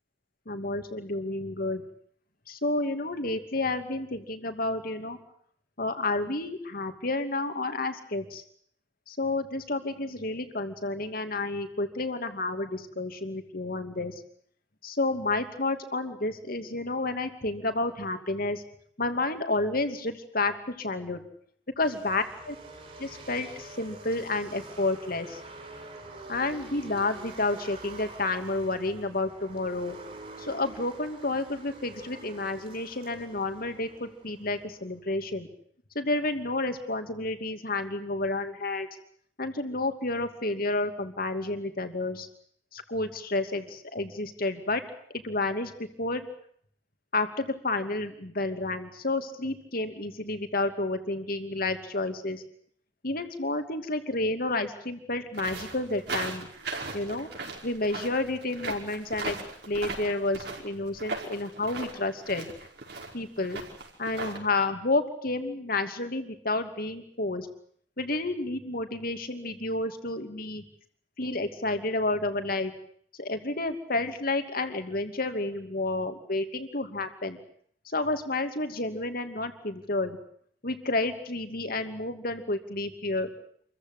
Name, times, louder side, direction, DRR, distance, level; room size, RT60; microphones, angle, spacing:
voice 1, 0.5-1.8 2.5-5.2 5.8-8.4 9.1-14.1 14.8-18.6 19.0-21.2 21.8-22.2 23.0-25.4 26.3-29.9 30.4-35.5 35.9-38.9 39.4-42.3 42.7-44.8 45.2-46.2 47.1-52.4 53.0-56.5 56.9-57.3 57.6-59.4 59.7-62.5 63.1-63.6 64.0-67.5 68.0-70.6 71.2-72.7 73.2-77.4 77.9-80.2 80.6-83.3, left 2 dB, 50° left, 8 dB, 2.7 m, -30 dB
sound 1, 21.8-34.8, right 2 dB, 35° right, 4.5 m, -46 dB
sound 2, 55.3-64.4, right 3 dB, 60° right, 5.2 m, -37 dB
27.5 x 15.0 x 9.8 m, 0.64 s
head